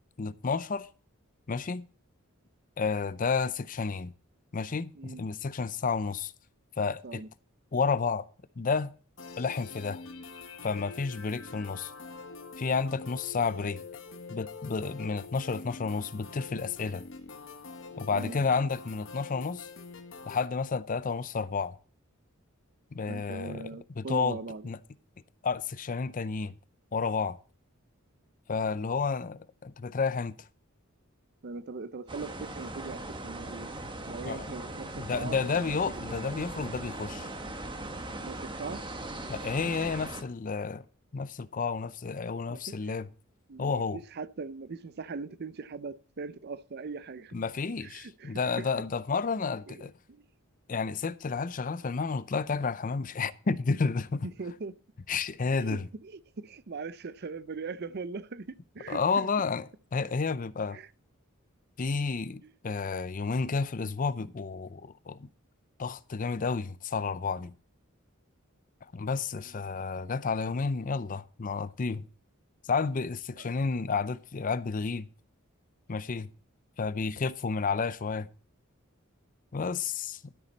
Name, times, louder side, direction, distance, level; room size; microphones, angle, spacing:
voice 1, 0.2-0.9 1.5-1.8 2.8-4.1 4.5-6.3 6.8-7.2 7.7-8.3 8.6-8.9 9.4-10.0 10.6-11.9 12.6-13.8 14.3-17.0 18.0-19.7 20.3-21.8 22.9-24.4 24.6-24.8 25.4-26.5 26.9-27.4 28.5-30.5 34.3-34.5 35.0-37.3 39.3-40.8 41.1-43.1 43.6-44.0 47.3-49.9 50.7-54.3 55.1-55.9 58.9-60.8 61.8-65.3 65.8-67.5 68.9-72.1 72.6-75.1 75.9-76.3 76.8-78.3 79.5-80.2, left 4 dB, 40° left, 0.5 m, -31 dB
sound 1, 9.2-20.5, left 4 dB, 65° left, 1.5 m, -45 dB
voice 2, 23.1-24.7 31.4-33.7 34.1-36.1 38.2-38.8 42.5-42.9 43.5-47.4 47.8-48.7 49.7-50.3 54.4-54.7 55.5-59.3 60.7-60.9 62.4-62.5 69.3-69.6 73.4-73.5, right 4 dB, 50° right, 0.5 m, -41 dB
sound 2, 32.1-40.2, right 2 dB, 25° right, 1.3 m, -39 dB
13.0 x 8.5 x 4.0 m
head